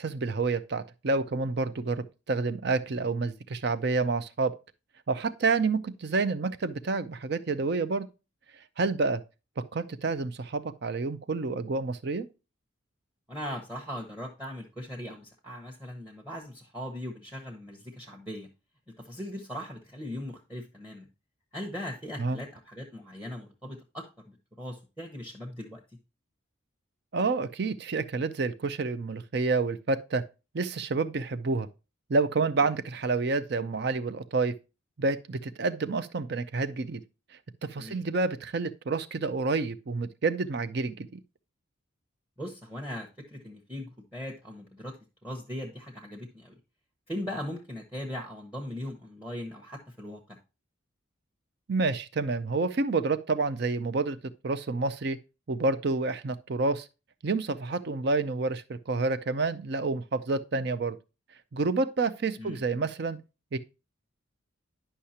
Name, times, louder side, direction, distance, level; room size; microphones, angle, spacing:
voice 1, 0.0-4.5 5.1-8.1 8.8-9.2 9.6-12.3 22.2-22.4 27.1-30.2 30.5-31.7 32.1-34.5 35.0-37.0 37.6-41.2 51.7-54.2 54.4-55.2 55.5-56.9 57.2-61.0 61.5-63.2 63.5-63.6, right 3 dB, 50° right, 0.5 m, -29 dB
voice 2, 13.3-18.5 19.0-21.1 21.5-25.8 37.8-38.1 42.4-45.0 45.2-46.5 47.1-50.4 62.4-62.6, left 1 dB, 10° right, 0.9 m, -39 dB
10.0 x 5.7 x 2.8 m
head